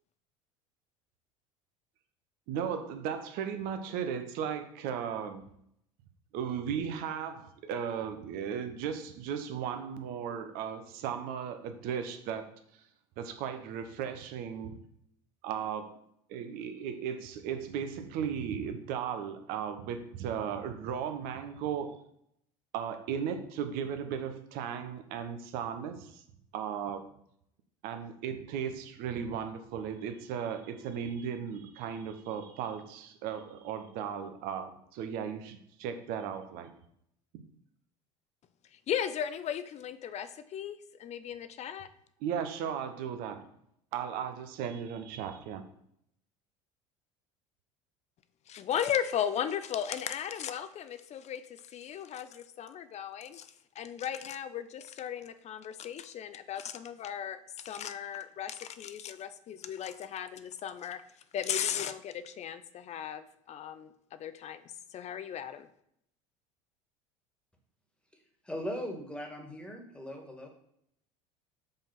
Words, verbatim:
No, th- that's pretty much it. It's like uh, we have uh, uh, just just one more uh, summer dish that that's quite refreshing. Uh, i- i- it's it's basically dal uh, with uh, raw mango uh, in it to give it a bit of tang and sourness. Uh, and it tastes really wonderful. It, it's a it's an Indian kind of a pulse uh, or dal. Uh, so yeah, you should check that out. Like, Yeah, is there any way you can link the recipes and maybe in the chat? yeah, sure, I'll do that. I'll I'll just send it on chat. Yeah. Wonderful, wonderful. And Adam, welcome. It's so great to see you. How's your summer going? And right now we're just starting the conversation about some of our summer recipes or recipes we like to have in the summer that maybe we don't get a chance to have um, other times. So how are you, Adam? Hello, glad I'm here. Hello, hello.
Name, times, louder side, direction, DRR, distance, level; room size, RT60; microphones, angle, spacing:
voice 1, 2.5-5.5 6.3-12.5 13.2-14.8 15.4-16.0 16.3-21.9 22.7-26.2 26.5-27.1 27.8-36.7 37.3-37.4 42.2-43.5 43.9-45.6, right 8 dB, 65° right, 8 dB, 0.8 m, -36 dB
voice 2, 38.9-41.9 48.5-61.0 61.3-64.6 64.9-65.7, left 9 dB, 40° left, 12 dB, 0.6 m, -36 dB
voice 3, 68.4-70.5, equal, 5° left, 2 dB, 1.7 m, -39 dB
5.4 x 3.6 x 5.8 m, 0.72 s
hypercardioid pair, 75°, 17 cm